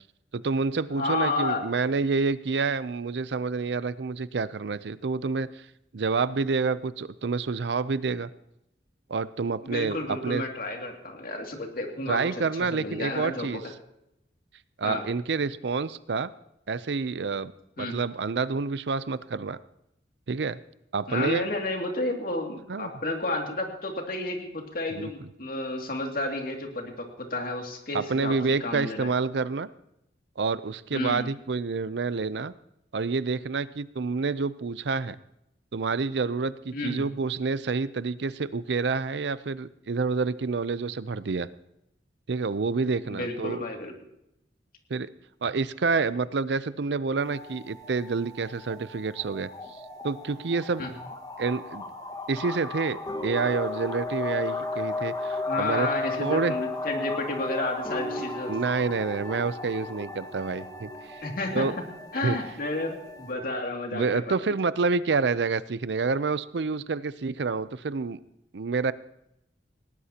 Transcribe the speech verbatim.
तो तुम उनसे पूछो ना कि हाँ मैंने ये ये किया है, मुझे समझ नहीं आ रहा कि मुझे क्या करना चाहिए, तो वो तुम्हें जवाब भी देगा, कुछ तुम्हें सुझाव भी देगा। और तुम अपने बिल्कुल बिल्कुल, अपने मैं ट्राई करता हूँ यार, ऐसे कुछ देखूंगा ट्राई कुछ अच्छा करना। सा मिल लेकिन एक जाए ना और जो चीज, बोले। अ, हाँ इनके रिस्पॉन्स का ऐसे ही अ, हम्म। मतलब अंधाधुंध विश्वास मत करना। ठीक है। हाँ, अपने नहीं नहीं नहीं, वो तो एक वो हाँ अपने को अंत तक तो पता ही है कि खुद का एक जो बिल्कुल, अ, समझदारी है, जो परिपक्वता है, उसके अपने हिसाब से विवेक का काम लेना है। इस्तेमाल करना और उसके बाद ही हम्म। कोई निर्णय लेना। और ये देखना कि तुमने जो पूछा है, तुम्हारी जरूरत की चीजों हम्म। को उसने सही तरीके से उकेरा है या फिर इधर उधर की नॉलेजों से भर दिया। ठीक है, वो भी देखना। तो बिल्कुल भाई बिल्कुल। फिर और इसका मतलब जैसे तुमने बोला ना कि इतने जल्दी कैसे सर्टिफिकेट्स हो गए, तो क्योंकि ये सब हम्म। एन- इसी से थे, एआई और जनरेटिव एआई के ही थे। और मैंने हाँ, ऐसे तो थोड़े चैट जीपीटी वगैरह आदि सारी चीजें। नहीं नहीं नहीं, मैं उसका यूज नहीं करता भाई। तो मैं बता रहा हूँ मजाक वे- में तो फिर भाई। मतलब ही क्या रह जाएगा सीखने का, अगर मैं उसको यूज करके सीख रहा हूँ तो फिर मेरा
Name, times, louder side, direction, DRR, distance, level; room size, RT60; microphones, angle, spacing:
voice 1, 0.3-5.5 5.9-8.3 9.1-10.4 12.1-13.6 14.8-16.3 16.7-17.5 17.8-19.6 20.3-20.6 20.9-21.5 22.7-22.9 24.9-25.3 27.9-29.7 30.4-32.5 32.9-35.2 35.7-41.5 42.3-43.6 44.9-45.1 45.4-49.5 50.0-50.9 51.4-51.8 52.3-55.9 56.2-56.6 58.5-61.2 61.5-61.8 62.2-62.4 63.9-68.2 68.5-68.9, right 4 dB, 70° right, 16 dB, 0.5 m, -28 dB
voice 2, 0.9-1.7 9.7-12.4 12.8-13.7 14.8-15.0 17.8-18.0 21.1-29.1 30.9-31.3 36.7-37.0 43.1-43.9 50.8-50.9 55.4-58.5 61.2-61.7 62.1-64.4, left 2 dB, 55° left, 2 dB, 2.4 m, -31 dB
sound 1, 47.2-63.3, left 3 dB, 20° left, 1.5 m, -35 dB
19.5 x 18.0 x 2.9 m, 0.82 s
head